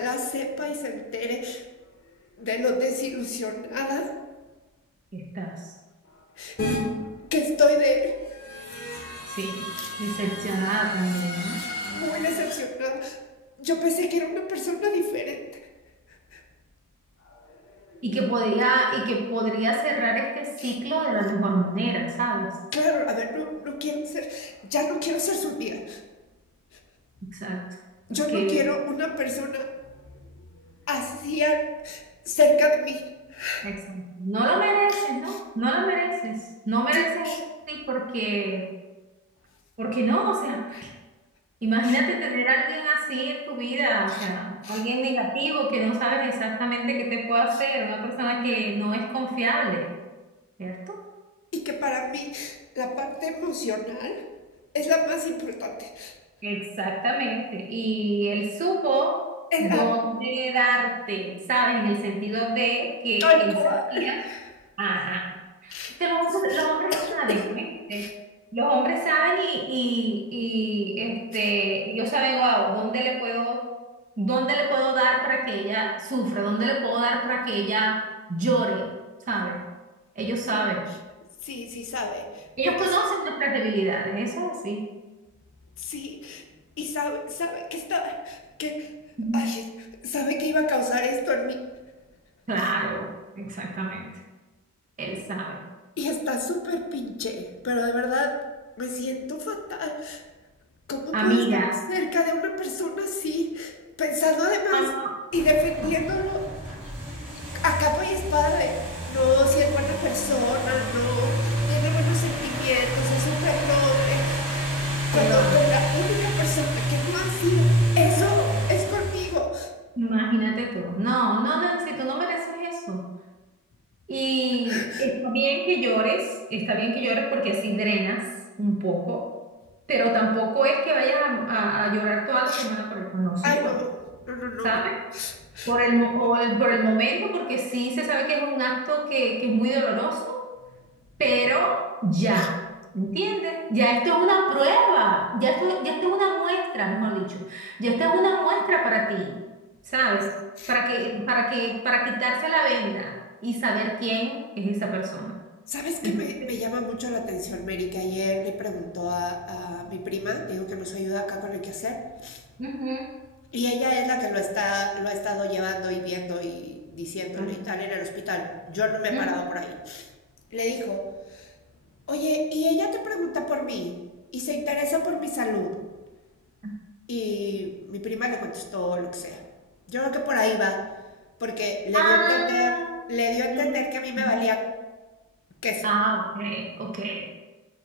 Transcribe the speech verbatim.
la sepa y se entere de lo desilusionada que estás. Que estoy de él. Sí, decepcionada también, ¿no? Muy decepcionada. Yo pensé que era una persona diferente. Y que podría, y que podría cerrar este ciclo de la mejor manera, ¿sabes? Claro, a ver, no, no quiero ser, ya no quiero ser su amiga. Exacto. Yo okay. no quiero una persona así cerca de mí. Exacto. No lo mereces, ¿no? No lo mereces. No mereces ni porque... Porque no, o sea... Imagínate tener a alguien así en tu vida, o sea, alguien negativo que no sabes exactamente qué te puede hacer, una persona que no es confiable, ¿cierto? Y que para mí la parte emocional es la más importante. Exactamente, y él supo dónde darte, ¿sabes? En el sentido de que Ay, él sabía, ajá, que los, los hombres saben, ¿eh? Los hombres saben y, y, y este, yo saben, wow, ¿dónde le puedo, dónde le puedo dar para que ella sufra? ¿Dónde le puedo dar para que ella llore? ¿Saben? Ellos saben. Sí, sí saben. Ellos Porque conocen nuestras debilidades, eso sí. Sí, y saben sabe que estaba, que, ay, sabe que iba a causar esto en mí. Claro, exactamente. Él sabe. Y está súper pinche, pero de verdad me siento fatal. ¿Cómo puedo estar cerca de una persona así, pensando además ah. y defendiéndolo a capa y espada de no, si es buena persona, no, tiene buenos sentimientos, es súper noble? Cuando con la única persona que no ha sido eso es conmigo. Imagínate tú. No, no, Nancy, tú no mereces eso. Y está bien que llores, está bien que llores porque así drenas un poco, pero tampoco es que vayas a, a llorar toda la semana por el conocido. Ay, no, no, no, no. ¿Sabes? Por el, por, el, por el momento, porque sí se sabe que es un acto que, que es muy doloroso, pero ya, ¿entiendes? Ya esto es una prueba, ya esto, ya esto es una muestra, mejor dicho, ya esto es una muestra para ti, ¿sabes? Para, que, para, que, para quitarse la venda y saber quién es esa persona. ¿Sabes qué me, me llama mucho la atención, Mary? Que ayer le preguntó a, a mi prima, digo que nos ayuda acá con el quehacer, uh-huh. y ella es la que lo, está, lo ha estado llevando y viendo y diciéndole uh-huh. y tal en el hospital. Yo no me he parado uh-huh. por ahí. Le dijo, oye, y ella te pregunta por mí y se interesa por mi salud. Y mi prima le contestó lo que sea. Yo creo que por ahí va, porque le dio a entender, le dio a entender que a mí me valía queso. Ah, ok, ok.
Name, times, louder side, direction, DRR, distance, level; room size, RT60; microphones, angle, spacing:
voice 1, 0.0-1.6 2.4-4.2 6.4-6.6 7.0-8.4 9.8-10.0 11.8-13.2 13.6-15.4 16.3-16.4 17.3-18.0 20.6-20.7 22.7-26.0 28.1-29.7 30.5-33.7 34.9-35.0 36.9-37.4 40.8-40.9 41.8-42.0 44.1-44.3 44.6-44.8 51.5-54.2 54.7-56.1 59.5-59.9 63.2-64.5 65.7-66.0 66.5-67.5 67.9-68.1 71.3-71.4 80.5-80.6 81.4-82.9 85.8-86.4 86.8-88.9 89.3-89.6 90.0-91.6 96.0-98.4 98.8-100.2 100.9-104.9 105.3-106.5 107.6-114.4 115.1-119.7 124.6-125.1 132.5-132.7 133.4-133.9 134.3-134.8 135.1-135.7 142.4-142.5 150.6-150.7 155.7-162.4 163.5-170.1 170.5-171.5 172.1-174.0 174.3-175.8 177.1-179.4 179.9-180.8 181.4-182.7 183.1-184.7 185.6-185.9, left 2 dB, 60° left, 5 dB, 0.4 m, -27 dB
voice 2, 5.1-5.5 9.3-9.6 10.0-11.6 18.0-22.5 27.3-27.6 28.1-28.6 33.6-36.4 36.7-37.4 37.7-38.6 39.8-40.9 41.6-49.9 50.6-51.0 56.4-59.2 59.6-63.5 63.9-64.2 64.8-65.2 65.6-65.7 66.0-68.0 68.5-73.6 74.2-78.0 78.3-78.9 79.3-79.6 80.2-80.9 82.6-84.9 89.2-89.5 92.5-93.1 93.4-94.1 95.0-95.6 101.1-101.7 104.7-105.1 115.1-115.5 120.0-123.0 124.1-128.2 128.6-129.2 129.9-133.7 134.6-134.9 135.7-140.4 141.2-142.5 142.9-149.3 149.9-150.3 150.7-153.1 153.4-155.4 156.0-156.3 162.6-163.1 167.4-167.5 169.1-169.4 176.6-176.7 181.9-183.0 183.5-183.8 184.2-184.3 185.8-187.3, right 2 dB, 35° right, 0 dB, 0.6 m, -25 dB
sound 1, 6.6-6.8 8.2-12.5, left 1 dB, 45° left, 0.8 m, -33 dB
sound 2, 105.3-119.3, equal, 10° right, 1.1 m, -27 dB
6.5 x 2.4 x 2.9 m, 1.2 s
head